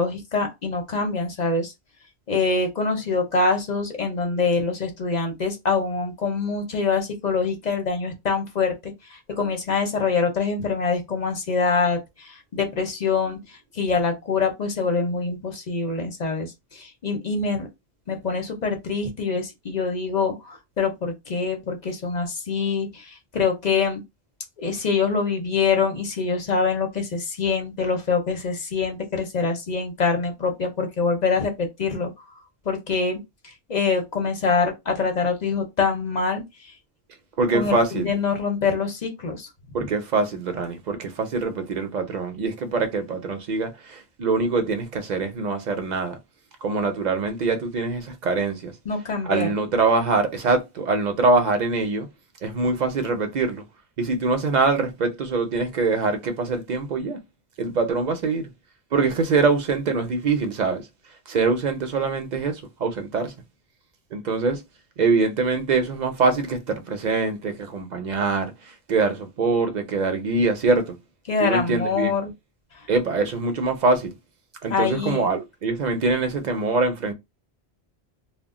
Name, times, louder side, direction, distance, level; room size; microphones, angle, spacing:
voice 1, 0.0-1.7 2.3-17.7 18.1-24.0 24.6-32.1 32.6-33.2 33.7-36.4 37.5-39.5 48.9-49.5 71.3-72.3 74.7-75.3, left 4 dB, 45° left, 0.7 m, -25 dB
voice 2, 37.4-38.1 39.7-46.2 46.6-48.7 49.2-52.1 52.4-53.6 54.0-57.2 57.6-58.5 58.9-60.9 61.3-63.3 64.1-64.6 65.0-71.0 71.4-72.1 72.9-74.2 74.6-77.1, right 3 dB, 55° right, 0.6 m, -24 dB
2.2 x 2.1 x 3.5 m
omnidirectional pair, 1.1 m